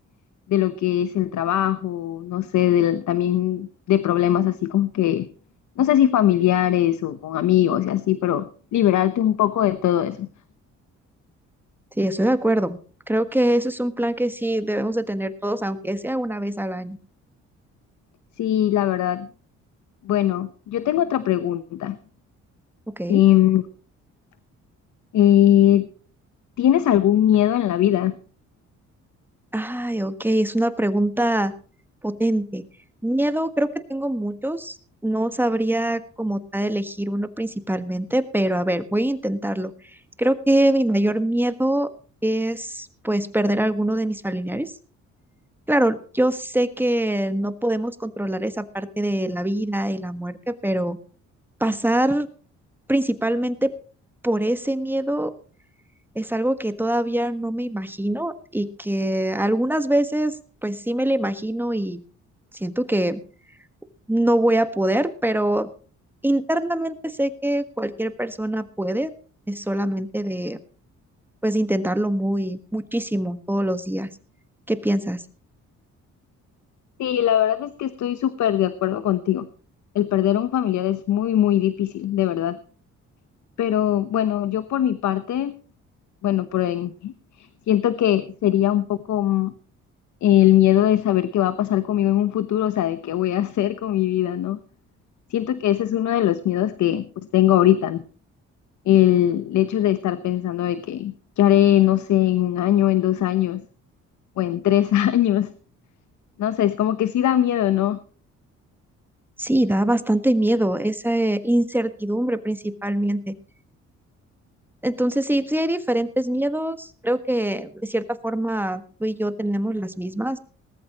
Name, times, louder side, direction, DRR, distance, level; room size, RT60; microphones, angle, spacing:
voice 1, 0.5-5.3 5.8-8.5 8.7-10.3 18.4-19.3 20.0-22.0 23.1-23.6 25.1-25.9 26.6-28.2 77.0-79.5 79.9-82.6 83.6-85.5 86.2-87.1 87.4-89.5 90.2-94.6 95.3-97.0 97.3-98.0 98.9-103.6 104.4-105.5 106.4-108.0, left 12 dB, 70° left, 13 dB, 1.0 m, -20 dB
voice 2, 12.0-12.8 13.1-17.0 23.0-23.2 29.5-31.5 32.0-32.6 33.0-34.8 35.0-39.7 40.2-41.9 42.2-44.7 45.7-51.0 51.6-52.3 52.9-53.7 54.2-55.3 56.1-60.3 60.6-62.0 62.5-63.2 64.1-65.7 66.2-69.1 69.5-70.6 71.4-74.1 74.7-75.2 109.4-113.3 114.8-120.4, right 1 dB, 5° right, 10 dB, 1.4 m, -23 dB
19.0 x 13.5 x 3.0 m, 0.40 s
cardioid pair, 90°, 30 cm